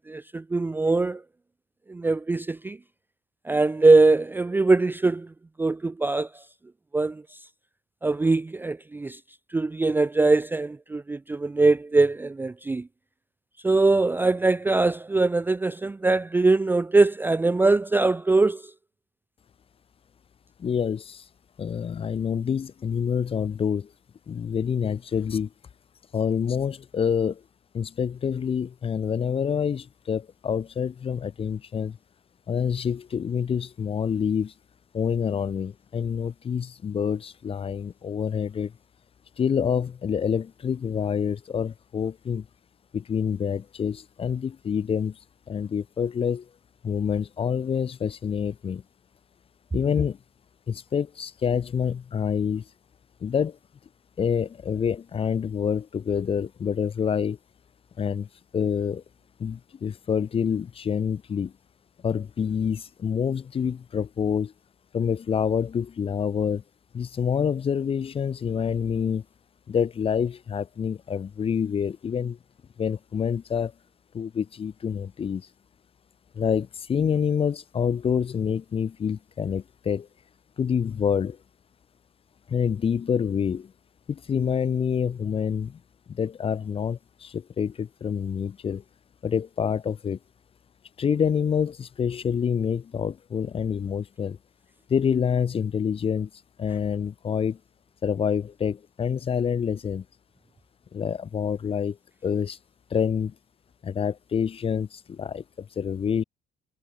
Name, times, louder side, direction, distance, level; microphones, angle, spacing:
voice 1, 0.1-1.2 1.9-2.8 3.5-5.3 5.6-6.3 6.9-7.2 8.0-9.2 9.5-12.9 13.6-18.6, right 3 dB, 10° right, 0.4 m, -22 dB
voice 2, 20.6-21.2 21.6-23.9 24.3-25.5 26.1-27.4 27.7-32.0 32.5-34.5 34.9-38.7 39.4-42.5 42.9-45.2 45.5-46.5 46.8-48.8 49.7-50.2 50.7-52.6 53.2-53.6 54.2-57.4 58.0-58.3 58.5-59.0 59.4-61.5 62.0-64.5 64.9-66.6 66.9-69.2 69.7-72.4 72.8-73.7 74.1-75.5 76.3-80.1 80.6-81.4 82.5-83.7 84.1-85.8 86.1-88.8 89.2-90.2 91.0-94.4 94.9-96.3 96.6-97.6 98.0-100.0 100.9-102.0 102.2-102.6 102.9-103.3 103.8-106.2, left 7 dB, 35° left, 0.8 m, -27 dB
cardioid pair, 110°, 17 cm